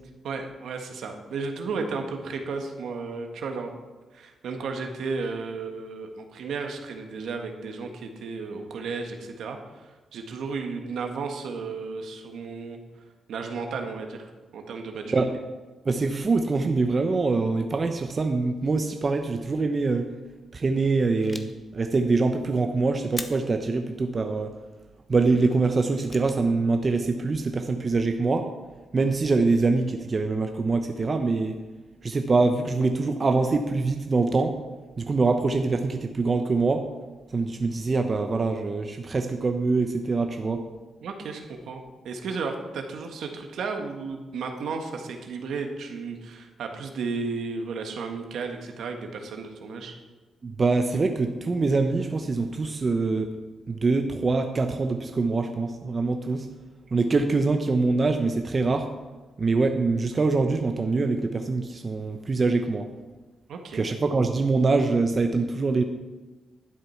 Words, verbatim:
Ouais, ouais, c'est ça. Mais j'ai toujours été un peu précoce, moi, euh, tu vois, genre, même quand j'étais euh, en primaire, je traînais déjà avec des gens qui étaient euh, au collège, et cetera. J'ai toujours eu une avance euh, sur mon âge mental, on va dire, en termes de Bah, maturité. bah, c'est fou parce qu'on est vraiment, euh, on est pareil sur ça. Moi aussi, pareil, j'ai toujours aimé euh, traîner et rester avec des gens un peu plus grands que moi. Je sais pas pourquoi j'étais attiré plutôt par euh, bah, les, les conversations, et cetera. Ça m'intéressait plus, les personnes plus âgées que moi. Même si j'avais des amis qui, étaient- qui avaient le même âge que moi, et cetera. Mais je sais pas, vu que je voulais toujours avancer plus vite dans le temps, du coup, me rapprocher des personnes qui étaient plus grandes que moi, ça me, je me disais, ah bah voilà, je, je suis presque comme eux, et cetera. Tu vois. Ok, je comprends. Est-ce que genre, t'as toujours ce truc-là ou maintenant ça s'est équilibré et tu as plus des relations amicales, et cetera avec des personnes de ton âge? Bah, c'est vrai que tous mes amis, je pense qu'ils ont tous euh, deux, trois, quatre ans de plus que moi, je pense. Vraiment tous. J'en ai quelques-uns qui ont mon âge, mais c'est très rare. Mais ouais, jusqu'à aujourd'hui, je m'entends mieux avec les personnes qui sont plus âgées que moi. Ok. Puis à chaque fois, quand je dis mon âge, ça étonne toujours les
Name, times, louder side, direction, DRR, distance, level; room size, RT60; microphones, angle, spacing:
voice 1, 0.2-3.8 4.1-12.8 13.3-15.3 41.0-49.9 63.5-63.8, right 4 dB, 75° right, 4 dB, 1.6 m, -34 dB
voice 2, 15.8-20.1 20.5-24.6 25.1-28.5 28.9-31.6 32.0-34.6 35.0-36.9 37.3-40.7 50.4-53.3 53.7-56.5 56.9-58.9 59.4-62.9 63.7-65.8, right 3 dB, 40° right, 6 dB, 0.8 m, -24 dB
sound 1, 20.9-21.6 23.2-23.6 26.0-26.4, left 3 dB, 30° left, 1.0 m, -39 dB
11.5 x 7.6 x 5.8 m, 1.2 s
cardioid pair, 80°, 0 cm